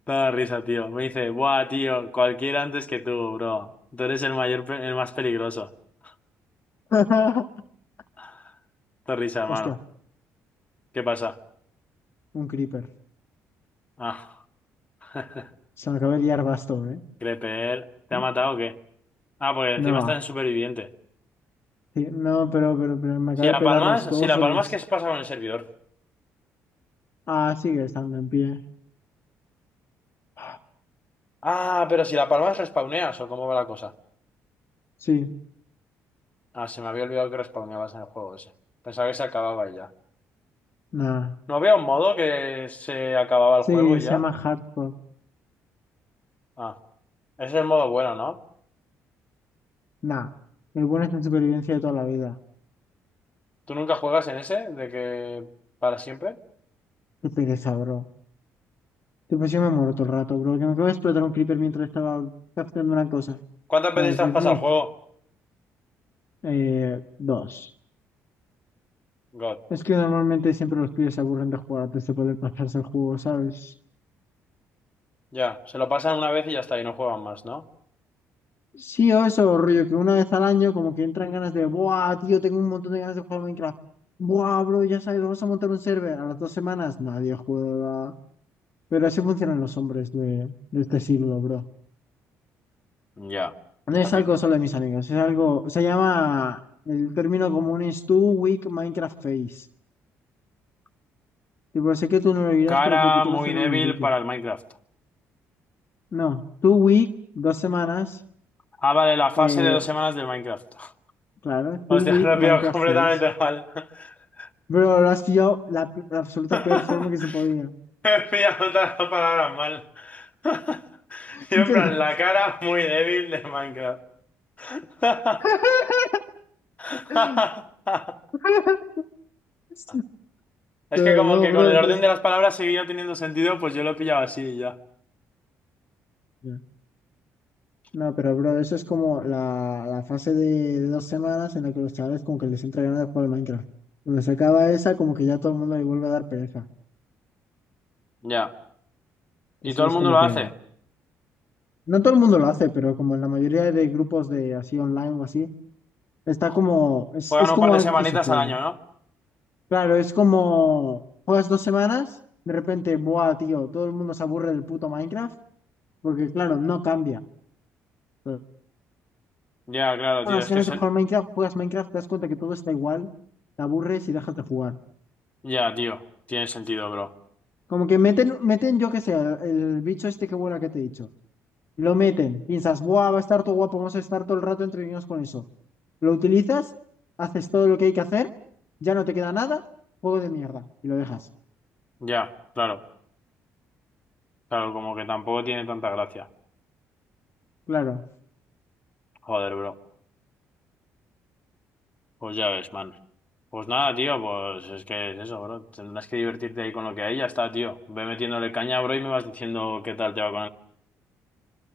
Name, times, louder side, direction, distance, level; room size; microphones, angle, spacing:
voice 1, 0.1-5.7 8.2-8.4 9.1-9.7 10.9-11.4 14.0-14.3 15.0-15.5 17.2-17.8 18.1-18.7 19.4-20.9 23.4-25.7 31.4-33.9 36.5-38.4 38.8-39.9 41.5-44.2 46.6-46.8 47.4-48.4 53.7-55.5 55.8-56.4 63.7-64.9 69.3-69.6 75.3-77.6 93.2-93.5 94.1-94.2 102.7-104.6 108.8-110.9 111.9-114.5 116.5-117.4 118.0-120.8 121.1-124.0 124.6-125.5 126.8-128.2 129.9-130.0 130.9-134.8 148.2-148.5 149.6-150.5 157.3-158.8 169.7-170.8 175.4-177.1 192.0-192.3 192.6-192.8 194.5-196.3 199.2-199.7 202.2-202.9 203.5-210.5, left 3 dB, 25° left, 2.3 m, -25 dB
voice 2, 6.9-7.5 9.5-9.8 12.3-12.9 15.8-17.0 18.1-18.2 19.8-20.1 21.9-24.6 27.3-28.6 30.4-30.6 35.0-35.4 40.9-41.3 43.7-44.9 50.0-50.3 50.7-52.3 57.2-58.0 59.3-62.3 62.6-63.4 64.0-64.6 66.4-67.7 69.7-73.7 78.7-83.7 84.2-88.1 88.9-91.6 93.9-96.6 96.9-99.7 101.7-104.1 106.1-107.1 107.3-108.2 109.4-109.8 111.4-113.1 114.7-117.7 121.3-121.9 125.4-126.2 127.1-127.4 128.4-128.8 129.9-130.0 131.0-132.0 136.4-136.6 137.9-143.6 144.1-146.6 149.6-150.5 151.9-155.5 156.3-158.5 159.7-161.0 161.3-162.2 162.5-165.3 166.0-167.2 168.2-168.4 170.2-173.1 173.6-174.8 177.7-181.1 181.8-185.4 186.0-186.7 187.2-188.3 188.8-189.6 190.0-191.3 197.7-198.0, left 6 dB, 45° left, 1.7 m, -23 dB
26.0 x 24.5 x 7.5 m
cardioid pair, 85°, 6 cm